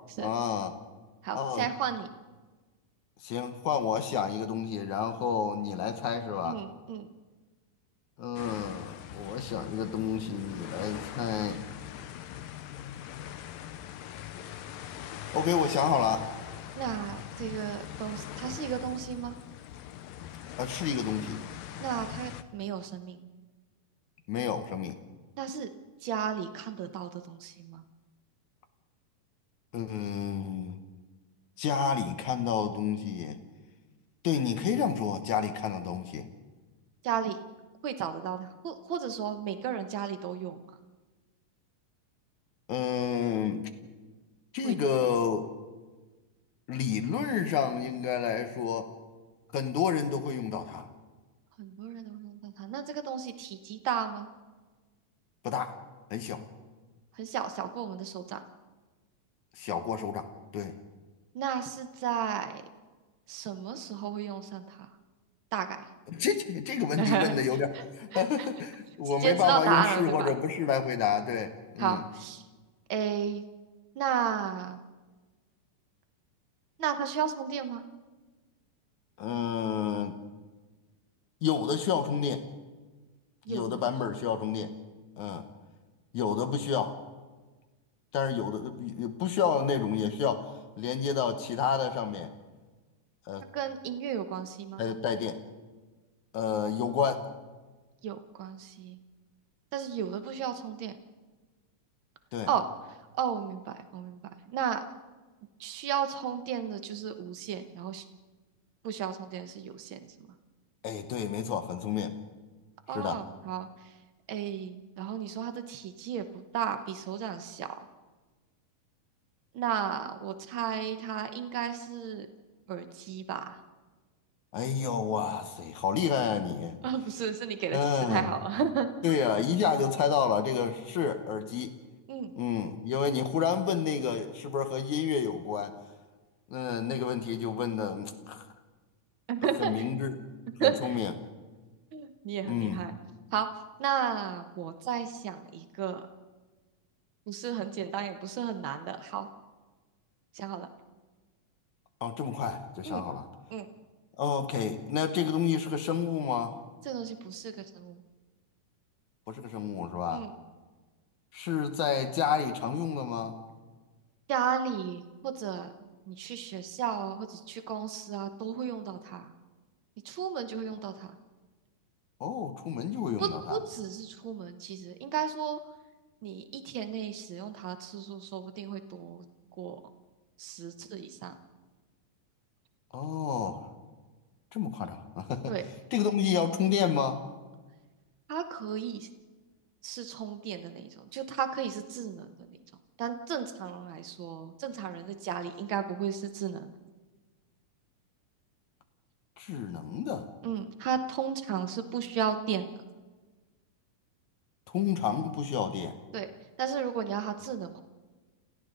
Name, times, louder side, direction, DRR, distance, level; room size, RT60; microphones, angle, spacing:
voice 1, 0.2-0.8 1.3-1.7 3.2-6.6 8.2-11.6 15.3-16.3 20.6-21.4 24.3-25.0 29.7-30.8 31.6-33.4 34.2-36.3 42.7-43.7 44.5-45.5 46.7-48.9 49.5-50.9 55.4-55.8 56.1-56.4 59.6-60.3 60.5-60.7 66.1-67.7 68.0-72.0 79.2-80.2 81.4-82.5 83.5-84.7 85.2-85.5 86.1-87.0 88.1-90.5 90.8-92.3 93.3-93.5 94.8-95.4 96.3-97.3 102.3-102.5 110.8-112.2 112.9-113.2 124.5-126.8 127.7-128.3 129.0-131.7 132.4-135.7 136.5-138.5 139.6-140.1 140.6-141.1 142.5-142.8 152.0-153.3 154.2-156.6 159.3-160.3 161.3-163.4 172.2-173.6 182.9-183.6 184.5-185.5 185.9-187.2 199.4-200.3 204.7-206.0, left 8 dB, 65° left, 8 dB, 2.4 m, -30 dB
voice 2, 1.2-2.1 6.4-7.1 16.7-19.3 21.8-23.2 25.4-25.7 26.0-27.8 37.0-37.4 37.8-40.6 44.6-44.8 51.6-54.3 57.1-58.4 61.3-62.6 63.3-64.9 65.5-65.8 67.0-67.3 67.7-67.8 68.1-68.5 69.0-70.3 71.8-72.4 72.9-73.4 73.9-74.8 76.8-77.8 83.4-83.9 93.5-94.8 98.0-99.0 99.7-100.9 102.5-102.7 103.1-104.2 104.5-104.8 105.6-108.0 108.8-110.3 112.9-113.9 114.3-116.3 116.5-117.7 119.5-122.3 122.7-123.6 126.8-128.9 132.1-132.3 139.3-140.0 140.6-141.0 141.9-142.9 143.3-143.5 143.8-146.0 147.3-149.3 150.3-150.7 152.8-153.0 153.5-153.7 156.8-158.0 160.1-160.3 164.3-169.3 170.0-171.2 173.2-175.6 176.2-179.2 179.6-179.8 180.4-181.3 185.5-185.6 188.3-189.1 189.8-192.6 193.0-196.7 200.4-202.7 206.1-206.3 206.6-207.8, right 9 dB, 85° right, 8 dB, 1.1 m, -33 dB
sound 1, 8.4-22.4, left 11 dB, 90° left, 2.5 m, -42 dB
29.5 x 27.5 x 4.0 m, 1.3 s
omnidirectional pair, 3.9 m